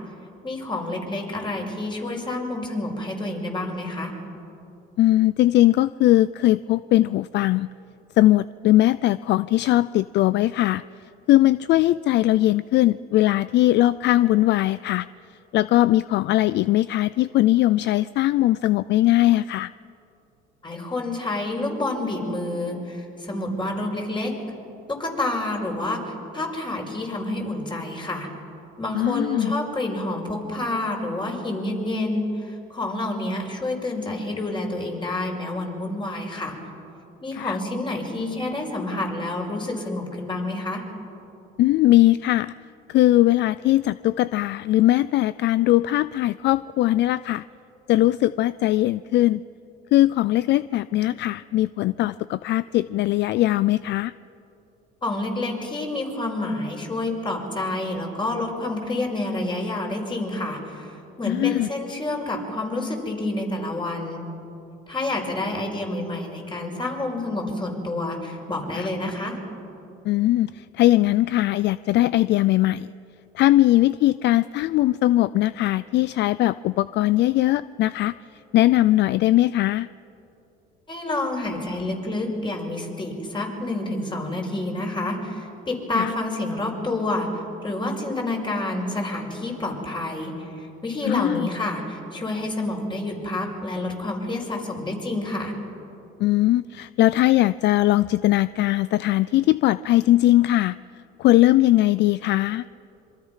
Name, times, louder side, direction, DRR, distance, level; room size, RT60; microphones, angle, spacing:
voice 1, 0.4-4.1 20.6-24.3 24.9-28.3 28.8-36.6 37.2-40.8 55.0-64.2 64.9-69.4 80.9-95.5, left 2 dB, 20° left, 1 dB, 5.6 m, -28 dB
voice 2, 5.0-7.7 8.1-10.8 11.3-19.7 28.9-29.5 37.3-37.6 41.6-42.5 42.9-47.4 47.9-49.4 49.9-54.1 61.3-61.7 68.7-68.9 70.0-72.9 73.3-78.1 78.5-79.9 85.9-86.1 91.1-91.5 96.2-100.8 101.2-102.7, left 15 dB, 55° left, 17 dB, 0.4 m, -20 dB
26.5 x 23.5 x 5.7 m, 2.8 s
supercardioid pair, 90°, 21 cm